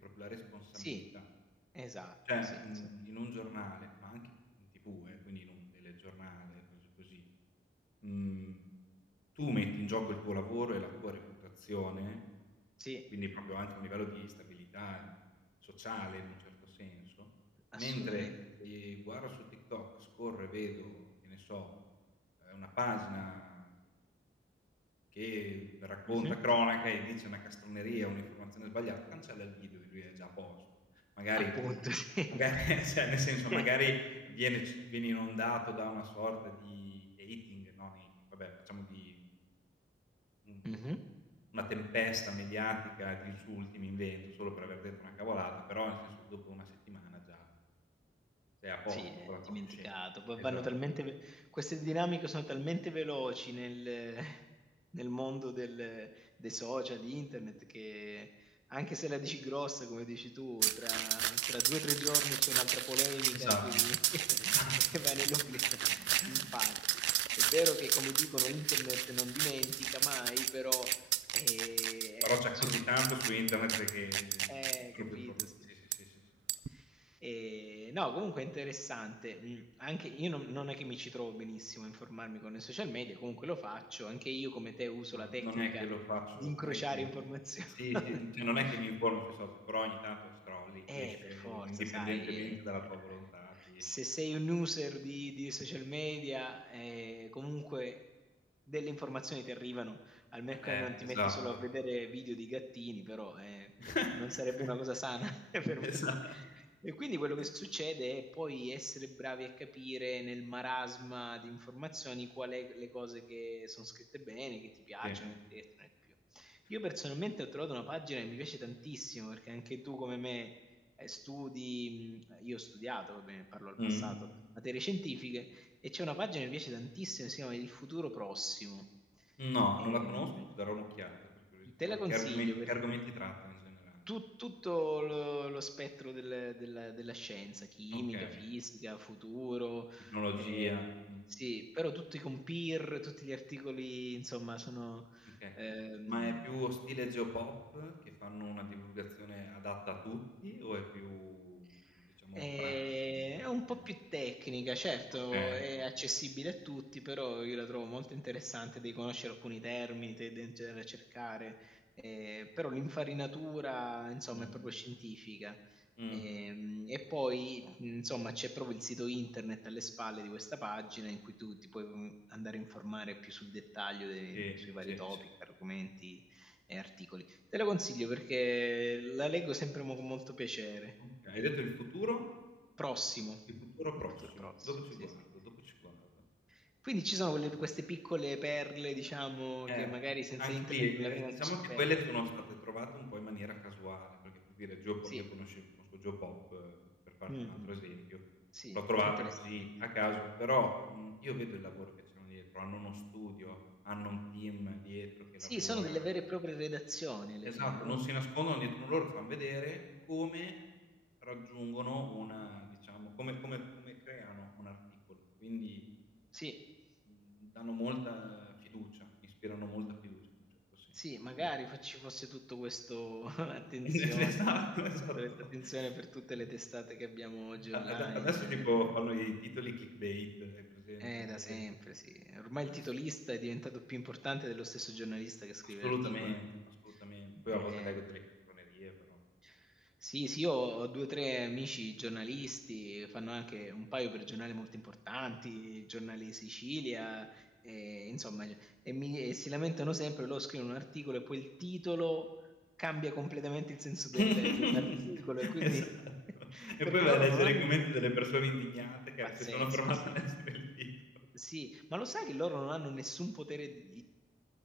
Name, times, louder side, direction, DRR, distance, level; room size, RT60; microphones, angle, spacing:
voice 1, 0.2-1.0 2.3-4.2 4.8-6.6 7.0-7.2 8.0-8.6 9.4-11.2 11.7-12.2 13.1-15.1 15.8-16.4 16.8-17.3 17.8-18.3 18.6-19.4 19.7-19.8 20.2-21.7 22.4-23.7 25.2-30.5 31.2-31.5 32.3-33.9 34.3-39.2 40.5-40.7 41.5-46.0 46.2-47.4 48.6-49.0 49.3-49.4 49.7-49.9 50.5-50.6 63.3-63.6 64.5-64.8 66.2-66.4 72.2-74.6 74.9-75.8 76.1-76.2 85.1-87.0 87.8-93.9 100.6-101.3 103.8-104.7 105.8-106.1 115.0-115.2 123.8-124.1 129.4-131.2 131.5-134.0 137.9-138.4 140.1-141.2 145.4-145.5 146.1-147.9 148.2-151.6 152.2-152.7 155.3-155.6 164.3-164.5 166.0-166.2 174.3-174.5 174.9-175.0 181.2-182.2 183.8-186.1 189.7-189.9 190.4-194.2 194.6-195.6 196.0-196.8 197.2-198.2 198.7-201.9 202.2-203.6 203.8-205.1 205.3-206.0 207.4-209.8 210.1-210.5 211.2-214.8 215.1-215.8 217.1-218.9 219.2-220.2 223.8-225.2 225.6-225.7 227.5-231.6 235.6-236.4 236.8-238.2 238.5-239.2 254.1-255.0 255.4-255.9 256.4-260.9, left 2 dB, 45° left, 6 dB, 1.5 m, -38 dB
voice 2, 0.7-1.0 1.7-2.2 2.4-2.5 12.8-13.0 17.7-18.3 26.1-26.4 31.5-32.6 33.5-33.6 40.6-41.0 48.9-54.4 54.9-66.8 67.1-70.9 71.3-72.3 72.6-72.7 74.5-75.5 76.7-85.9 86.4-88.1 88.6-88.8 90.9-92.6 93.5-98.0 98.7-106.1 106.3-106.4 106.8-115.9 116.3-120.5 121.0-124.1 124.6-128.8 129.8-130.4 131.8-132.7 134.1-140.7 141.3-146.5 151.7-152.0 152.4-165.8 166.1-180.9 182.8-183.4 184.4-185.1 186.5-191.9 195.0-195.2 197.3-197.7 198.5-198.8 199.2-199.3 199.6-199.7 205.4-208.0 216.3-216.6 220.9-224.4 225.2-228.7 231.0-236.4 236.9-237.0 237.5-238.0 239.4-252.4 252.8-254.5 255.1-255.8 256.5-257.9 259.4-259.8 261.3-264.0, equal, 5° right, 6 dB, 0.7 m, -41 dB
sound 1, 60.6-74.8 75.4-75.5 75.9-76.0 76.5-76.7, right 15 dB, 80° right, 0.4 m, -33 dB
21.0 x 7.0 x 7.4 m, 1.2 s
head